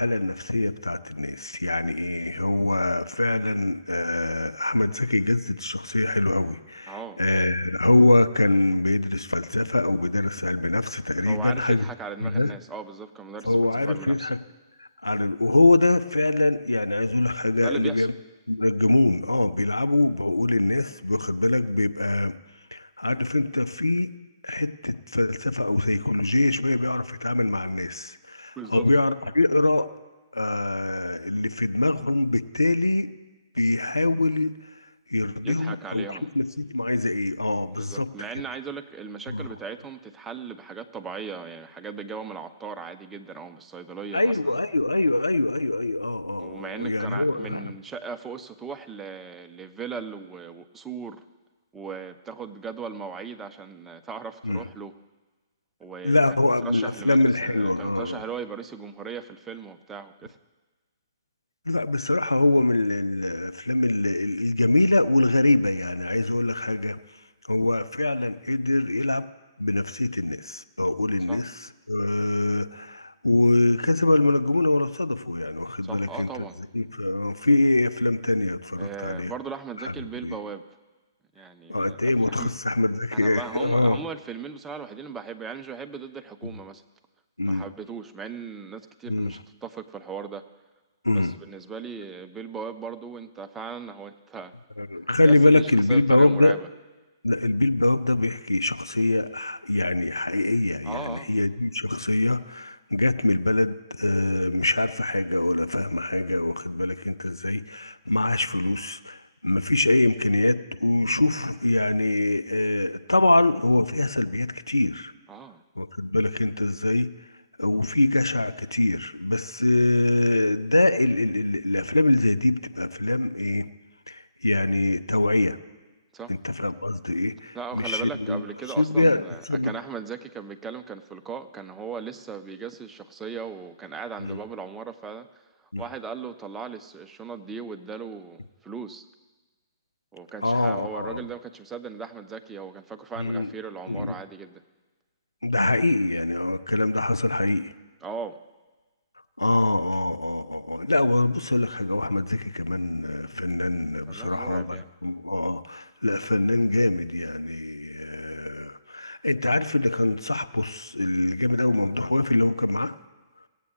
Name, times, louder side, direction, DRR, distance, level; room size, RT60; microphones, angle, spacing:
voice 1, 0.0-11.9 12.2-12.5 13.4-14.4 14.8-18.1 18.5-22.3 22.7-24.1 24.4-29.9 30.3-33.1 33.6-34.5 35.1-38.1 39.3-39.5 44.1-47.7 54.4-54.6 56.0-58.2 61.7-67.0 67.5-69.2 69.6-76.3 76.7-79.3 79.8-79.9 80.2-80.4 81.7-84.0 86.4-86.5 87.4-87.7 89.1-89.4 91.0-91.3 94.8-96.5 97.2-115.1 115.8-117.1 117.6-123.7 124.1-125.6 126.3-128.4 128.8-129.7 134.2-134.4 135.7-135.8 140.4-141.2 143.2-143.5 143.9-144.2 145.4-147.7 149.4-162.9, left 2 dB, 90° left, 12 dB, 0.4 m, -23 dB
voice 2, 6.9-7.2 11.2-14.3 17.5-18.1 28.6-28.9 35.4-36.3 37.7-44.5 46.4-51.2 51.7-54.9 55.8-56.4 56.6-60.4 71.3-71.4 75.8-76.6 78.8-80.6 81.3-82.0 82.3-82.5 83.1-86.8 87.5-90.5 91.1-94.6 95.2-96.7 100.8-101.3 115.3-115.6 126.1-126.3 127.5-135.4 135.8-139.0 140.1-144.6 148.0-148.4 154.1-154.9, right 5 dB, 10° right, 7 dB, 0.6 m, -38 dB
18.0 x 8.2 x 3.2 m, 1.2 s
figure-of-eight pair, 120°, 2 cm